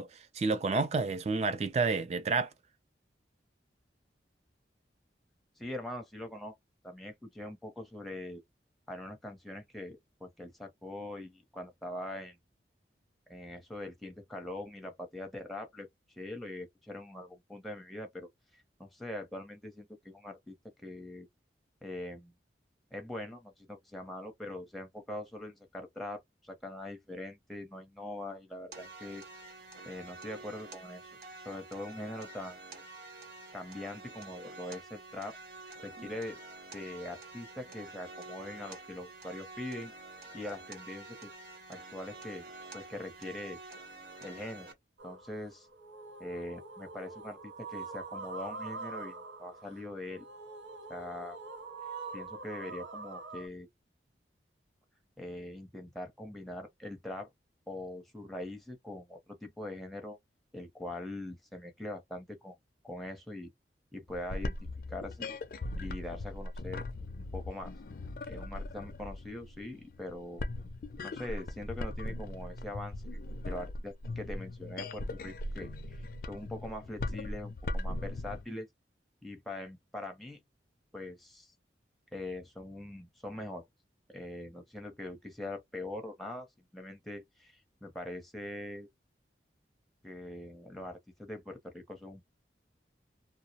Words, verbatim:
si lo conozcas, es un artista de, de trap. Sí, hermano, sí lo conozco. También escuché un poco sobre algunas canciones que, pues, que él sacó y cuando estaba en, en eso del quinto escalón y las batallas de rap, lo escuché, lo llegué a escuchar en algún punto de mi vida, pero no sé, actualmente siento que es un artista que eh, es bueno, no siento que sea malo, pero se ha enfocado solo en sacar trap, no saca nada diferente, no innova y la verdad es que eh, no estoy de acuerdo con eso. Sobre todo un género tan cambiante como lo es el trap, requiere de, de artistas que se acomoden a lo que los usuarios piden y a las tendencias que- actuales que, pues, que requiere el género. Entonces, eh, me parece un artista que se acomodó a un género y no ha salido de él. O sea, pienso que debería como que eh, intentar combinar el trap o sus raíces con otro tipo de género, el cual se mezcle bastante con, con eso y, y pueda identificarse y darse a conocer un poco más. Es un artista muy conocido, sí, pero no sé, siento que no tiene como ese avance de los artistas que te mencioné de Puerto Rico, que son un poco más flexibles, un poco más versátiles y para, para mí, pues eh, son, son mejores. Eh, no siento que, que sea peor o nada, simplemente me parece que los artistas de Puerto Rico son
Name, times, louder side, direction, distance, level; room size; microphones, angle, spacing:
voice 1, 0.0-2.5, right 4 dB, 40° right, 0.3 m, -30 dB
voice 2, 5.6-6.6 6.8-8.4 8.9-12.4 13.3-15.9 16.1-20.5 20.8-21.3 21.8-22.3 22.9-29.6 29.8-31.2 31.4-32.6 33.5-35.4 35.8-36.4 36.7-39.9 40.3-41.3 41.7-42.5 42.7-43.6 44.2-44.7 45.0-45.7 46.2-50.2 50.9-51.4 52.1-53.7 55.2-57.3 57.7-60.2 60.5-62.6 62.8-63.5 63.9-64.5 64.9-65.3 65.8-66.8 67.1-67.7 68.3-70.4 71.0-73.2 73.4-78.7 79.2-80.4 80.9-81.5 82.1-83.7 84.1-88.9 90.0-92.2, left 1 dB, ahead, 0.6 m, -42 dB
sound 1, 28.7-44.7, right 3 dB, 60° right, 0.9 m, -49 dB
sound 2, 45.0-53.5, right 4 dB, 90° right, 0.6 m, -44 dB
sound 3, 64.1-78.4, left 2 dB, 55° left, 0.4 m, -39 dB
2.3 x 2.0 x 2.7 m
head